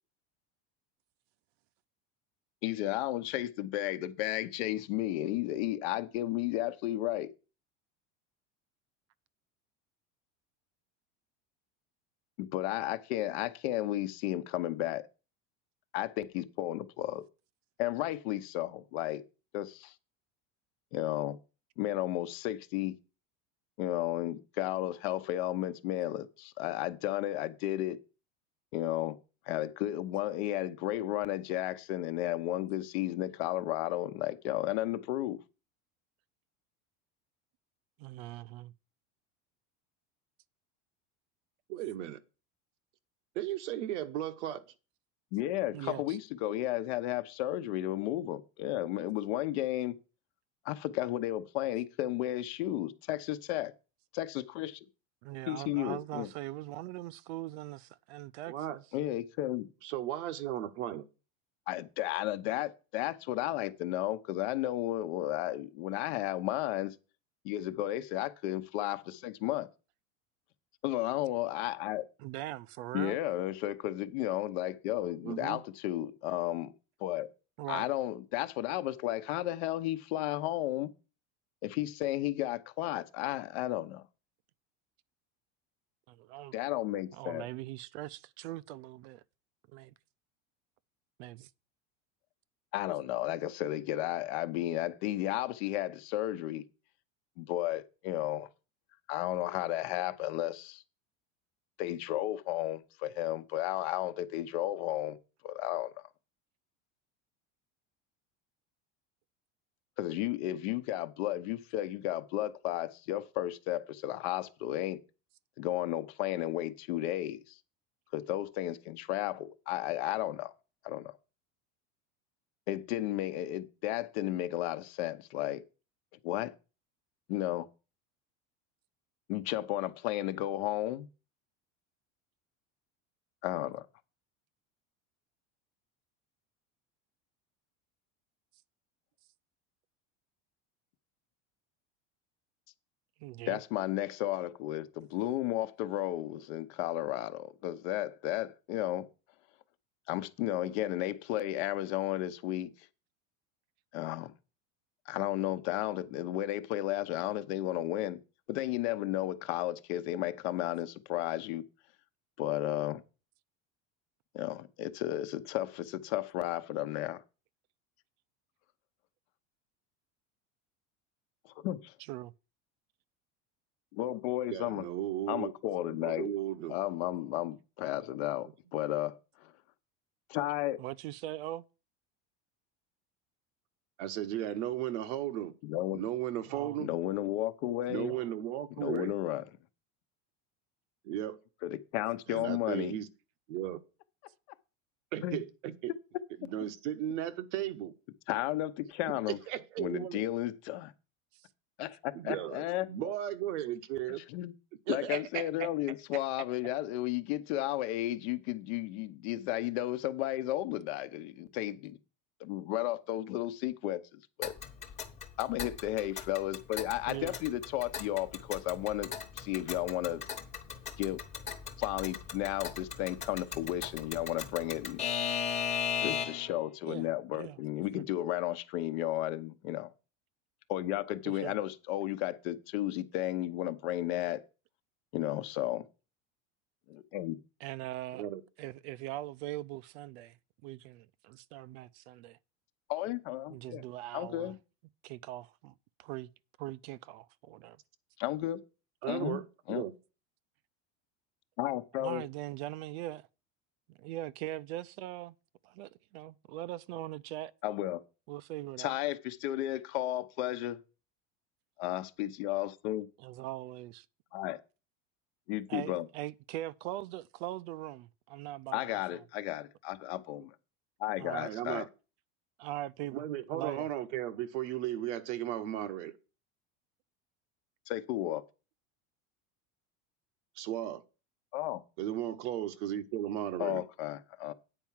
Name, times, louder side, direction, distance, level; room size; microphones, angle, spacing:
voice 1, 2.6-7.3 12.4-15.1 15.9-17.3 17.8-19.2 19.5-19.9 20.9-21.4 21.8-23.0 23.8-28.0 28.7-29.2 29.5-35.4 45.3-50.0 50.6-53.7 54.1-54.8 55.5-56.3 58.9-59.7 61.7-66.9 67.4-69.7 70.8-72.1 72.9-76.7 77.0-77.3 77.7-80.9 81.6-84.0 86.5-87.4 92.7-96.6 97.4-98.5 99.1-100.8 101.8-105.2 105.4-105.9 110.0-115.0 115.6-117.6 118.1-120.5 120.8-121.1 122.7-125.6 126.2-126.5 127.3-127.7 129.3-131.1 133.4-133.9 143.5-149.1 150.1-152.7 153.9-154.3 155.1-158.2 158.5-161.6 162.4-163.0 164.3-167.2 171.4-171.9 173.9-174.9 175.3-176.3 176.7-179.5 180.3-180.8 185.6-186.0 186.8-188.1 188.8-189.4 191.6-192.9 195.2-195.4 198.3-199.4 199.8-200.9 201.8-202.9 204.3-204.5 204.9-212.0 212.4-214.5 215.4-220.2 221.0-221.2 221.8-225.0 226.0-229.9 230.7-234.4 235.1-235.8 236.9-237.4 242.9-243.8 244.1-244.6 248.2-248.6 249.1-249.4 249.7-249.8 251.6-252.2 257.6-258.0 258.8-260.8 261.8-263.1 264.3-264.6 265.5-266.1 268.7-270.5 271.0-271.8 277.9-278.4 281.5-281.8 283.6-284.5, left 15 dB, 65° left, 0.9 m, -33 dB
voice 2, 38.0-38.7 45.7-46.2 55.2-58.9 72.2-73.2 77.6-77.9 86.1-86.5 87.1-89.2 89.7-89.9 91.2-91.5 143.2-143.6 172.1-172.3 180.8-181.6 186.5-186.8 188.1-188.3 201.3-201.5 217.1-217.4 226.9-227.6 227.9-228.1 231.3-231.6 237.6-238.2 238.6-240.4 240.6-242.4 243.5-244.5 245.0-246.3 246.6-247.8 252.0-253.3 253.9-255.4 255.6-257.5 258.3-258.9 263.2-264.0 265.7-269.3 271.2-271.5 272.6-273.9, right 16 dB, 65° right, 0.5 m, -41 dB
voice 3, 41.7-42.2 43.3-44.6 58.5-58.8 59.8-61.1 75.2-75.6 174.5-175.5 175.8-176.8 184.0-185.5 185.9-186.9 187.9-189.1 191.0-191.4 192.3-193.1 193.5-193.8 195.1-195.9 196.4-197.9 199.3-200.3 202.1-204.2 204.9-205.7 238.1-238.4 249.0-249.9 271.3-271.9 273.1-276.2 280.6-281.0 282.0-283.8, right 12 dB, 80° right, 1.0 m, -35 dB
Alarm / Clock, 214.4-226.6, left 8 dB, 20° left, 1.1 m, -38 dB
8.9 x 4.7 x 7.3 m
supercardioid pair, 160°, 35 cm